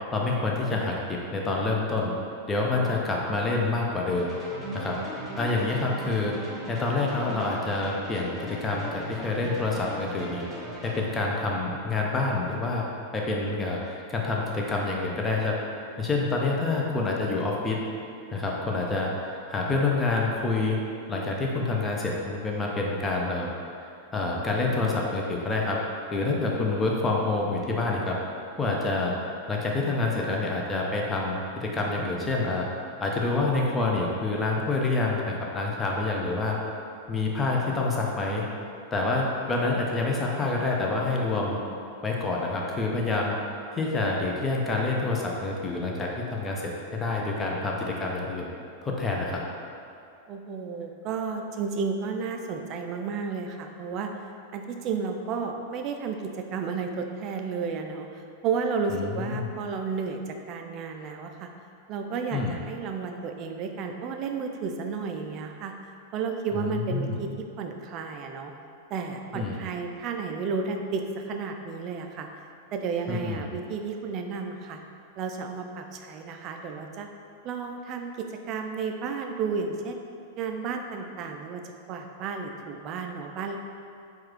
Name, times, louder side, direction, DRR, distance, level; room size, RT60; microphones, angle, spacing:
voice 1, 0.1-2.1 2.5-4.3 4.7-5.0 5.4-6.4 6.7-10.4 10.8-12.9 13.1-15.6 16.0-17.8 18.3-20.8 21.1-23.5 24.1-25.8 26.1-28.2 28.6-29.2 29.5-32.7 33.0-36.6 37.1-38.4 38.9-41.6 42.0-43.4 43.8-48.5 48.8-49.4 58.9-59.5 62.3-62.6 66.5-67.2 69.3-69.6 73.1-73.5, left 3 dB, 20° left, -2 dB, 0.6 m, -27 dB
sound 1, 4.2-11.0, right 1 dB, 15° right, 1.0 m, -39 dB
voice 2, 50.3-54.1 54.5-61.5 61.9-65.7 66.1-67.3 67.6-68.5 68.9-72.3 72.7-74.8 75.2-77.1 77.4-80.0 80.3-81.6 81.9-83.6, right 5 dB, 40° right, 4 dB, 0.3 m, -32 dB
4.6 x 2.4 x 3.0 m, 2.5 s
hypercardioid pair, 100°, 0 cm